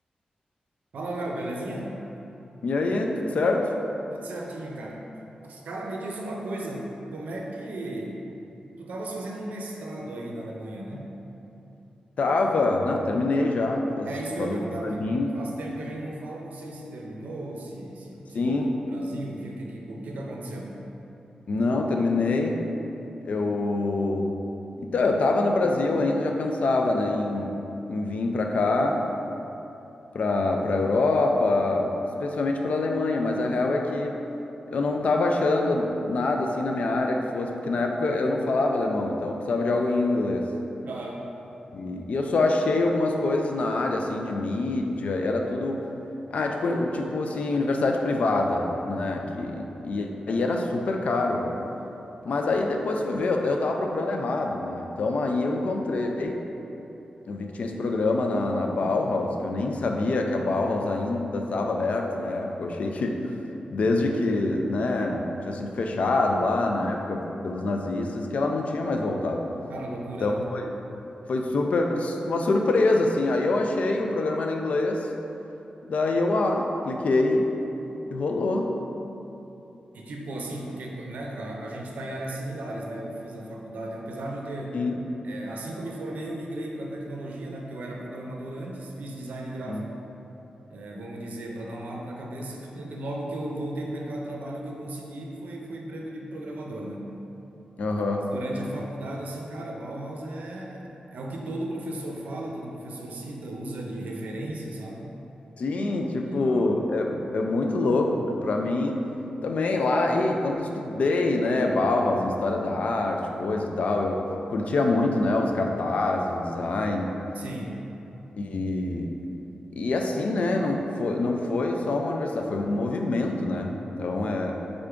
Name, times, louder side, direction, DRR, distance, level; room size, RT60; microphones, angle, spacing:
voice 1, 0.9-2.0 4.1-5.1 5.4-8.2 8.8-11.2 14.0-20.8 40.8-41.3 69.7-70.4 79.9-84.8 85.2-89.8 90.7-97.1 97.8-105.1 106.3-106.5 117.3-117.8, right 1 dB, 80° right, -1 dB, 0.5 m, -35 dB
voice 2, 2.6-3.8 12.2-14.1 14.4-15.3 18.3-18.7 21.5-22.6 23.3-24.3 24.8-27.6 27.9-29.0 30.1-34.1 34.7-40.5 41.7-45.8 46.3-51.5 52.2-56.4 57.3-63.3 63.7-69.4 70.2-70.6 71.3-75.1 75.9-77.5 78.1-78.8 84.7-85.0 89.7-89.8 97.8-98.3 105.6-109.0 109.4-114.2 114.5-117.1 118.4-119.1 119.8-124.5, left 2 dB, 60° left, 2 dB, 0.3 m, -25 dB
3.7 x 3.6 x 3.4 m, 3.0 s
wide cardioid pair, 145°, 3 cm